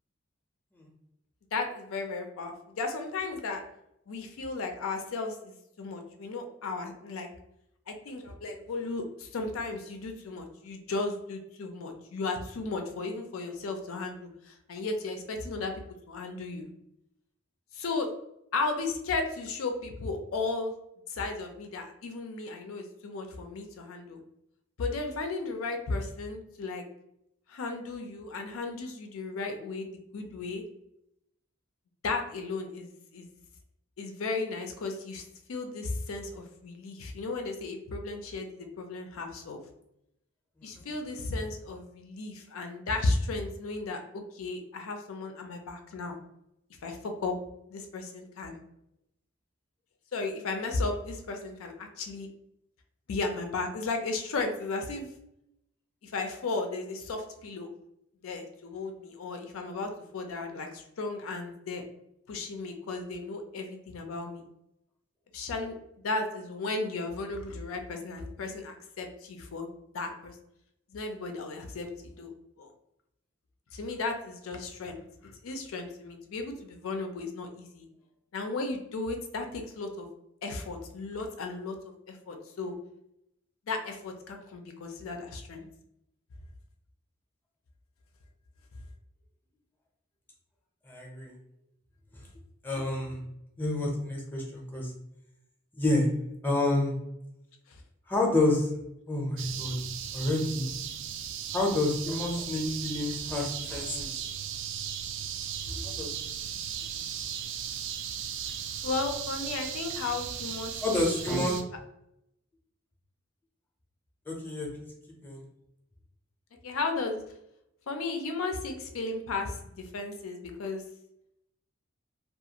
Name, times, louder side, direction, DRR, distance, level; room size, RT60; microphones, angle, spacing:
voice 1, 1.5-3.6 4.1-7.3 7.9-15.7 16.1-16.7 17.7-18.1 18.5-20.7 21.1-24.2 24.8-26.8 27.5-30.6 32.0-33.3 34.0-35.2 35.5-39.6 40.6-46.2 46.8-47.4 47.7-48.6 50.1-52.3 53.1-55.1 56.0-57.7 58.2-61.8 62.3-64.5 65.3-65.7 66.0-69.7 69.9-70.4 70.9-72.7 73.7-74.9 75.2-77.9 78.3-80.1 80.4-81.8 82.1-82.7 83.7-85.7 97.7-97.8 108.8-111.0 111.3-111.6 116.6-117.2 117.9-120.8, left 3 dB, 80° left, 4 dB, 0.4 m, -35 dB
voice 2, 90.8-91.3 92.6-93.2 93.6-94.9 95.8-96.1 96.4-97.0 98.1-98.7 99.1-99.8 100.1-100.7 101.5-104.1 105.6-106.1 110.8-111.6 114.3-114.9 115.2-115.4, left 2 dB, 10° left, -1 dB, 0.6 m, -29 dB
sound 1, 99.4-111.6, right 9 dB, 60° right, 0.3 m, -37 dB
2.4 x 2.3 x 2.8 m, 0.82 s
head